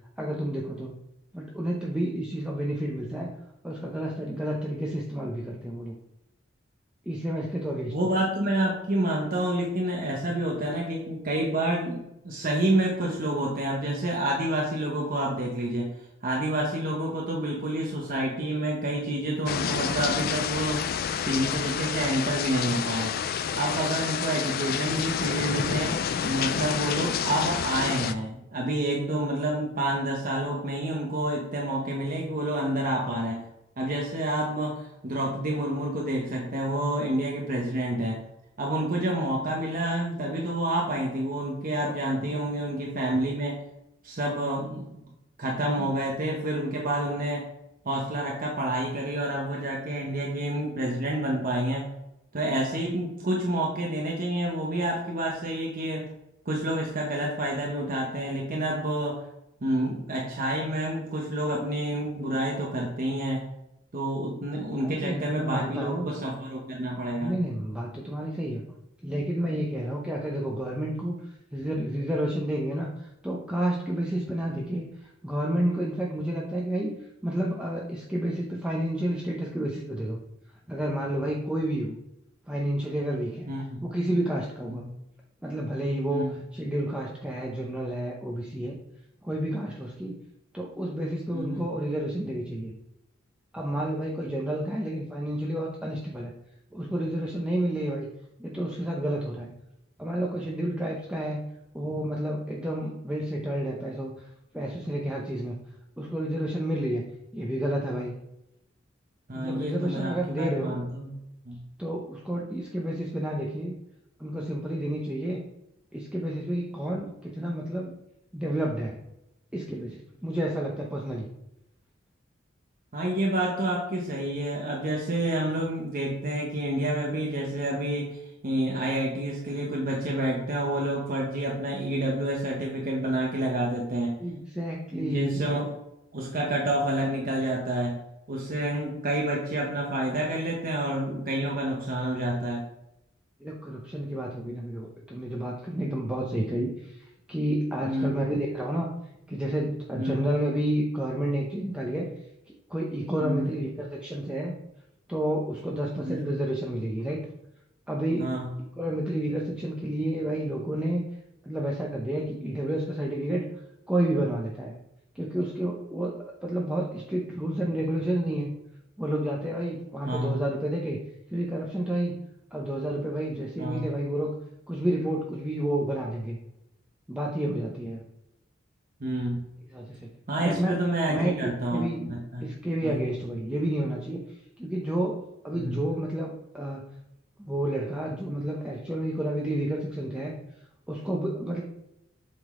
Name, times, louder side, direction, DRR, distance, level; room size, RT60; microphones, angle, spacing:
voice 1, 0.2-1.0 1.3-3.3 3.6-5.9 7.1-8.0 41.8-42.5 45.8-45.9 64.8-66.1 67.2-68.6 69.0-71.2 71.5-76.9 77.2-80.2 80.7-82.0 82.5-83.5 83.8-84.9 85.4-88.8 89.2-90.2 90.5-92.7 93.5-96.3 96.7-98.1 98.4-99.5 100.0-101.4 101.7-104.1 104.5-105.6 106.0-107.0 107.3-108.2 109.3-110.8 111.8-113.7 114.2-115.4 115.9-117.9 118.3-118.9 119.5-121.3 134.2-135.6 143.4-148.9 149.3-152.1 152.7-154.5 155.1-157.2 157.9-158.3 158.8-161.0 161.4-163.5 163.9-164.8 165.1-166.1 166.4-168.5 169.0-171.0 171.3-172.2 172.5-174.3 174.7-176.4 177.1-178.0 179.7-180.1 180.4-180.8 181.1-182.0 182.4-184.2 184.6-186.9 187.4-190.3 190.9-191.6, right 1 dB, 5° right, -3 dB, 0.7 m, -30 dB
voice 2, 7.9-15.9 16.2-33.4 33.8-38.2 38.6-43.6 44.0-45.0 45.4-47.5 47.8-51.9 52.3-56.1 56.4-59.3 59.6-63.4 63.9-67.3 74.5-74.6 83.5-83.8 84.7-84.9 86.1-86.3 91.3-91.6 109.3-111.1 111.5-111.6 122.9-134.1 134.9-135.7 136.1-138.0 138.3-142.6 147.8-148.2 150.0-150.3 153.2-153.5 156.0-156.2 158.2-158.5 170.1-170.3 173.6-173.8 179.0-179.4 180.3-182.4 182.8-183.0 185.5-185.8, right 1 dB, 45° right, -1 dB, 0.9 m, -28 dB
sound 1, 19.5-28.1, left 8 dB, 50° left, 0.4 m, -29 dB
7.7 x 3.8 x 3.7 m, 0.85 s
head